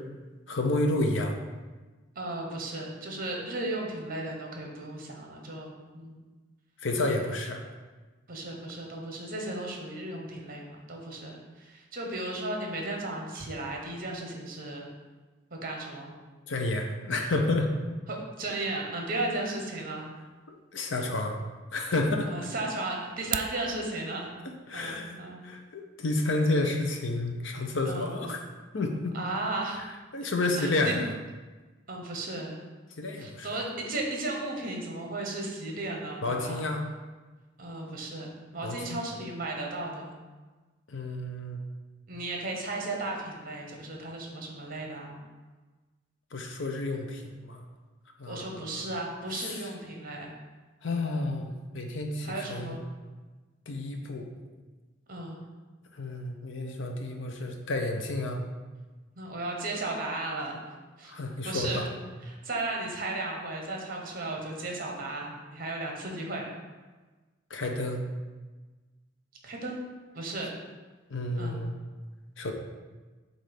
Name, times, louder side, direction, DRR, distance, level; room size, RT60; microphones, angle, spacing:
voice 1, 0.5-1.3 6.8-7.6 16.5-17.7 20.5-21.4 21.7-22.3 24.7-25.2 25.4-28.4 28.7-29.1 30.1-31.1 33.0-33.5 36.2-36.8 38.6-39.0 40.9-41.6 46.3-47.6 48.2-48.9 49.3-49.7 50.8-52.8 53.7-54.3 55.9-58.4 61.1-61.8 67.5-68.1 71.1-71.8 72.4-72.5, left 2 dB, 65° left, 3 dB, 0.7 m, -30 dB
voice 2, 2.1-6.2 8.3-14.9 15.5-16.1 18.1-20.1 22.3-24.3 24.7-25.4 27.8-28.2 29.1-29.8 30.6-31.0 31.9-32.6 33.2-36.6 37.6-40.2 42.1-45.2 48.3-50.3 52.2-52.8 55.1-55.4 59.2-60.6 61.0-61.1 61.4-61.9 62.2-66.4 69.4-69.8 70.1-70.5 71.4-71.6, right 2 dB, 45° right, 0 dB, 1.1 m, -35 dB
sound 1, 23.1-23.6, right 11 dB, 80° right, 0.3 m, -34 dB
7.3 x 2.7 x 5.3 m, 1.3 s
head